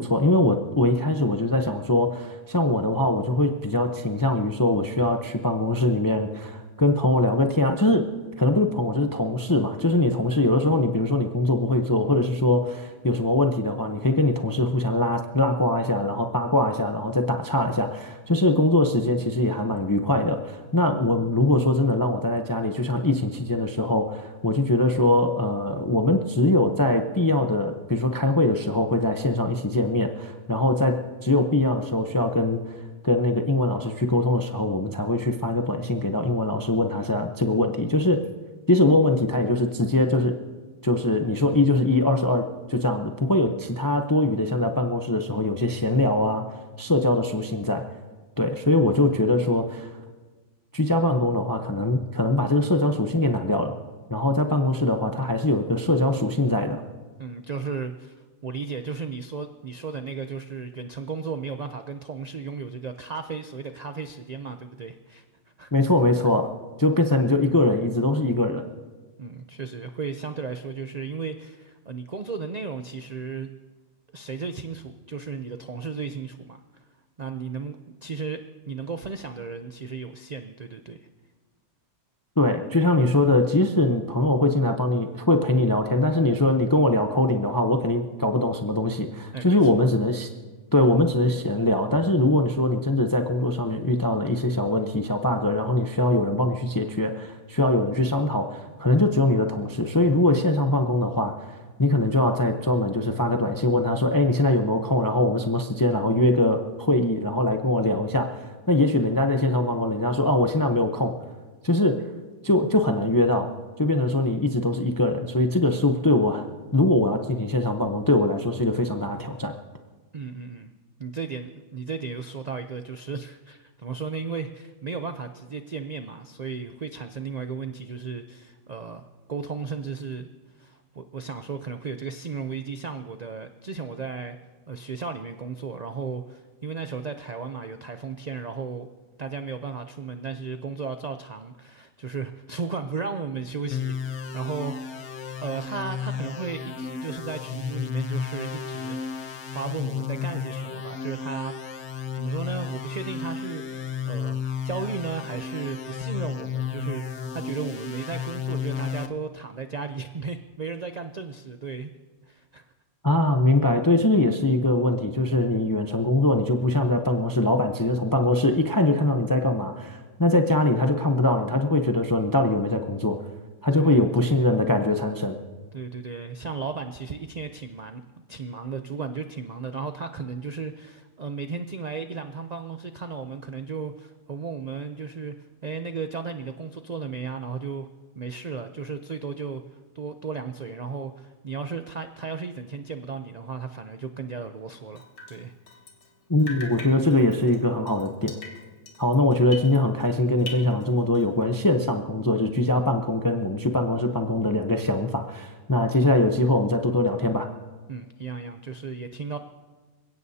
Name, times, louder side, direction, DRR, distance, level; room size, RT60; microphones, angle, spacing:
voice 1, 0.0-8.1 8.4-32.8 33.0-38.2 38.7-40.4 40.8-46.5 46.8-47.8 48.4-49.9 50.7-53.7 54.1-56.8 65.7-66.5 66.8-68.7 82.4-90.3 90.7-101.3 101.8-108.4 108.7-111.1 111.6-112.0 112.4-113.5 113.8-116.5 116.7-119.5 163.0-173.2 173.6-175.4 196.3-198.3 199.0-207.5, left 2 dB, 20° left, 5 dB, 0.5 m, -22 dB
voice 2, 57.2-65.2 65.6-65.7 69.2-73.5 74.1-76.8 77.2-81.1 89.3-89.8 120.1-120.7 121.0-130.3 130.6-134.4 134.7-138.9 139.2-145.1 145.4-149.1 149.5-151.5 152.1-161.9 162.3-162.6 173.7-174.3 175.7-178.0 178.3-187.9 188.1-195.5 207.9-209.4, right 5 dB, 50° right, 8 dB, 0.5 m, -35 dB
sound 1, 143.7-159.1, left 7 dB, 55° left, 1.1 m, -33 dB
Drip, 194.9-196.1 196.4-200.1 200.4-201.4, left 2 dB, 80° left, 2.1 m, -42 dB
27.5 x 16.5 x 2.8 m, 1.3 s
omnidirectional pair, 1.5 m